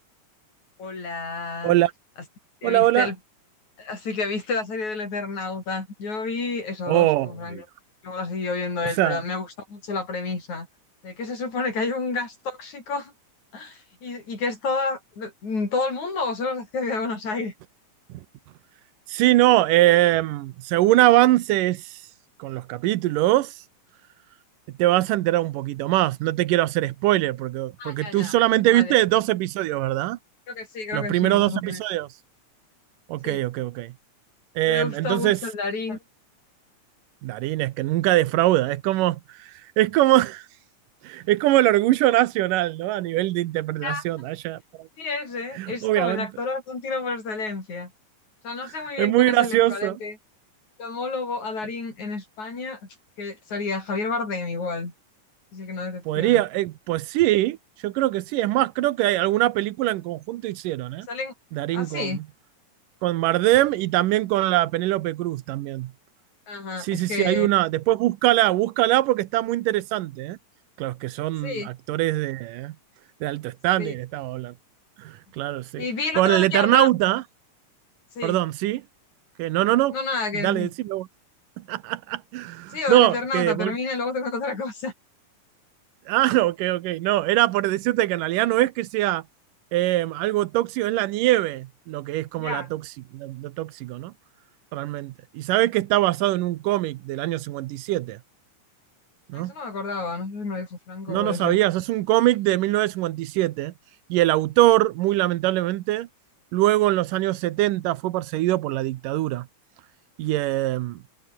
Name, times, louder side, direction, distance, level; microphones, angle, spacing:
voice 1, 0.8-1.8 2.6-3.2 3.8-7.6 8.0-10.7 11.0-13.1 13.5-17.5 27.8-28.4 28.7-28.9 30.5-31.8 33.2-33.4 34.7-36.0 43.8-44.0 45.0-47.9 48.4-50.2 50.8-52.8 53.2-54.9 55.5-56.4 61.1-61.3 61.7-62.2 66.5-67.5 71.4-71.7 73.8-73.9 75.8-76.9 78.2-78.4 79.9-80.7 82.7-84.9 92.4-92.7 99.3-101.6, left 3 dB, 60° left, 8.0 m, -30 dB
voice 2, 2.6-3.1 6.9-7.6 9.0-9.2 18.1-18.2 19.1-22.0 22.4-23.5 24.8-30.2 30.9-32.1 33.1-33.9 34.6-35.4 37.2-39.5 39.8-40.4 41.0-44.9 45.6-46.3 49.0-50.0 56.1-57.6 57.8-61.1 61.5-62.2 63.0-65.9 66.8-70.4 70.8-72.8 73.2-74.5 75.0-75.8 76.2-77.2 78.2-78.8 79.4-80.0 80.3-81.1 81.6-83.8 86.1-89.2 89.7-92.8 93.1-94.1 94.7-98.2 99.3-99.5 101.1-103.7 104.1-106.1 106.5-109.5 110.2-111.0, right 16 dB, 85° right, 2.5 m, -22 dB
omnidirectional pair, 3.7 m